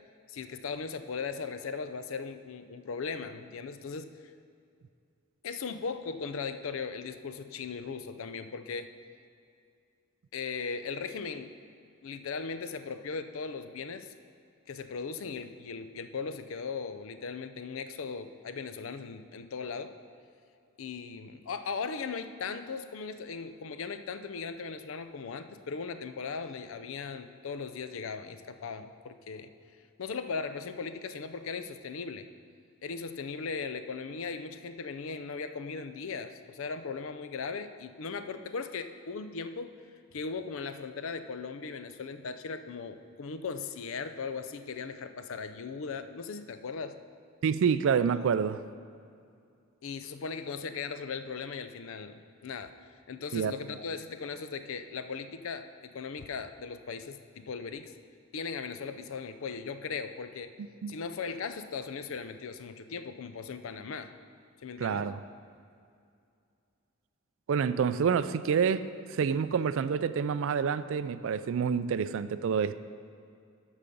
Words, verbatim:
si es que Estados Unidos se apodera de esas reservas, va a ser un, un, un problema, ¿entiendes? Entonces, es un poco contradictorio el discurso chino y ruso también, porque eh, el régimen literalmente se apropió de todos los bienes que se producen y el, y el, y el pueblo se quedó literalmente en un éxodo. Hay venezolanos en, en todo lado. Y ahora ya no hay tantos, como, en esto, en, como ya no hay tanto inmigrante venezolano como antes, pero hubo una temporada donde habían, todos los días llegaban y escapaban, porque no solo por la represión política, sino porque era insostenible. Era insostenible la economía y mucha gente venía y no había comido en días. O sea, era un problema muy grave. Y no me acuerdo, ¿te acuerdas que hubo un tiempo que hubo como en la frontera de Colombia y Venezuela, en Táchira, como, como un concierto o algo así, querían dejar pasar ayuda? No sé si te acuerdas. Sí, sí, claro, me acuerdo. Y se supone que con eso ya querían resolver el problema y al final, nada. Entonces, yeah. Lo que trato de decirte con eso es de que la política económica de los países tipo el BRICS tienen a Venezuela pisado en el cuello, yo creo, porque si no fue el caso, Estados Unidos se hubiera metido hace mucho tiempo, como pasó en Panamá. ¿Sí me entiendes? Claro. Bueno, entonces, bueno, si quieres, seguimos conversando de este tema más adelante, me parece muy interesante todo esto.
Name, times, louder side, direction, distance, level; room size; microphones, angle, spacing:
voice 1, 0.3-4.1 5.4-8.9 10.3-11.5 12.0-14.1 14.7-19.9 20.8-29.5 30.0-32.3 32.8-39.7 40.1-46.9 49.8-52.7 53.1-57.9 58.3-60.5 60.9-64.1 64.6-65.1, left 5 dB, 70° left, 0.5 m, -38 dB
voice 2, 47.4-48.6 53.3-53.5 60.8-60.9 64.8-65.2 67.5-72.8, right 6 dB, 65° right, 0.3 m, -28 dB
12.5 x 5.0 x 5.3 m
head